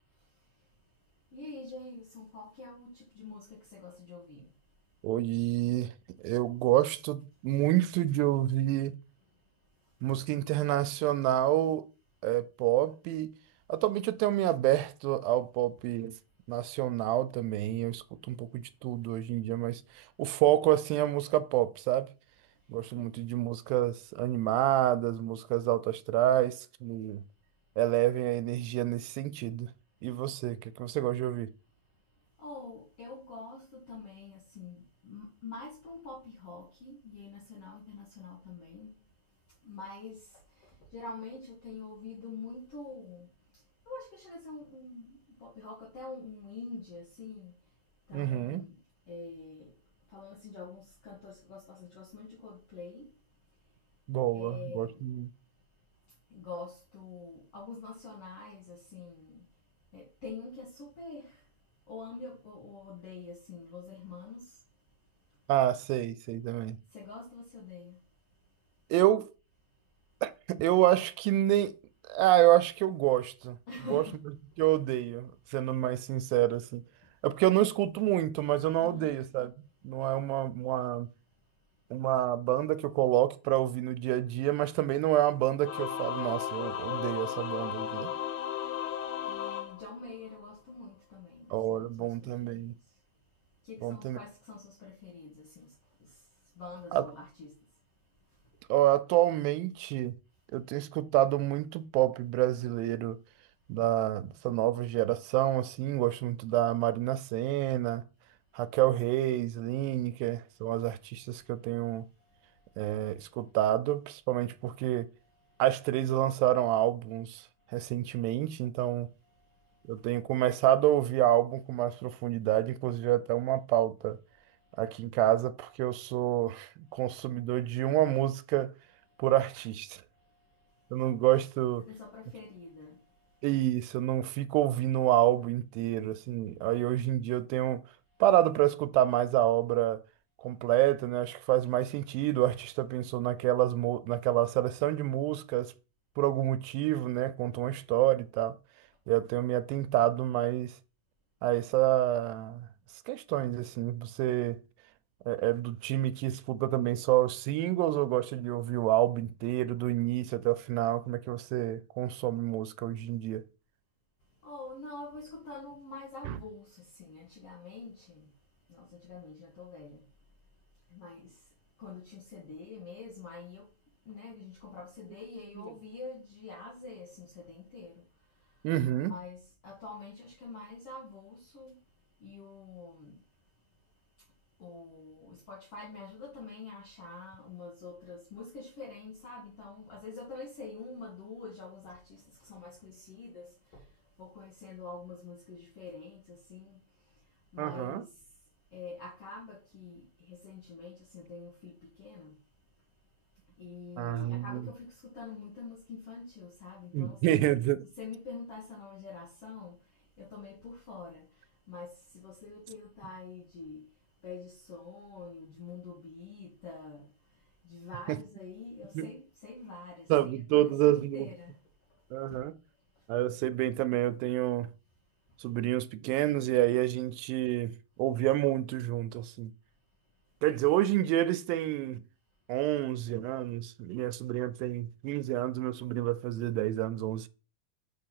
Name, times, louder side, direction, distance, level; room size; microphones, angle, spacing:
voice 1, 1.3-4.5 23.0-23.1 32.4-39.0 39.6-43.3 43.9-47.5 48.1-48.8 49.1-49.7 50.1-53.1 54.3-55.1 56.3-59.4 59.9-61.5 61.9-64.6 66.9-68.0 73.7-74.2 78.8-79.3 89.3-92.8 93.6-95.7 96.0-96.3 96.6-97.6 131.8-133.0 164.4-168.3 168.7-170.0 170.9-171.4 171.8-173.7 174.1-178.0 179.0-181.8 182.2-183.2 184.6-196.8 197.5-198.1 198.7-202.4 203.6-207.4 207.8-209.8 210.2-213.8 214.2-217.1 217.3-221.6 222.3-222.4, left 4 dB, 55° left, 1.9 m, -46 dB
voice 2, 5.0-5.9 6.2-9.0 10.0-11.9 12.2-13.3 13.7-16.1 16.5-22.1 22.7-27.2 27.8-29.7 30.0-31.5 48.1-48.6 54.1-55.3 65.5-66.8 68.9-69.3 70.2-71.7 72.1-73.6 73.9-74.0 74.6-76.8 77.2-79.5 79.8-81.1 81.9-88.1 91.5-92.7 93.8-94.2 96.9-97.0 98.7-100.1 100.5-103.2 103.7-108.0 108.5-112.0 112.8-115.1 115.6-119.1 119.8-124.2 124.8-128.7 129.2-130.0 130.9-131.8 133.4-137.8 138.2-140.0 140.4-145.7 146.2-148.6 149.1-150.8 151.4-152.7 153.1-154.6 155.3-163.4 166.3-166.4 178.6-179.1 197.6-198.0 204.0-204.6 206.9-207.9 218.1-218.2 218.9-219.1 220.1-221.3 222.1-222.5 223.1-224.7 225.4-229.5 230.4-232.0 232.5-237.3, right 14 dB, 85° right, 2.3 m, -28 dB
Singing / Musical instrument, 85.6-90.5, left 11 dB, 80° left, 1.7 m, -35 dB
6.6 x 3.8 x 5.8 m
omnidirectional pair, 4.0 m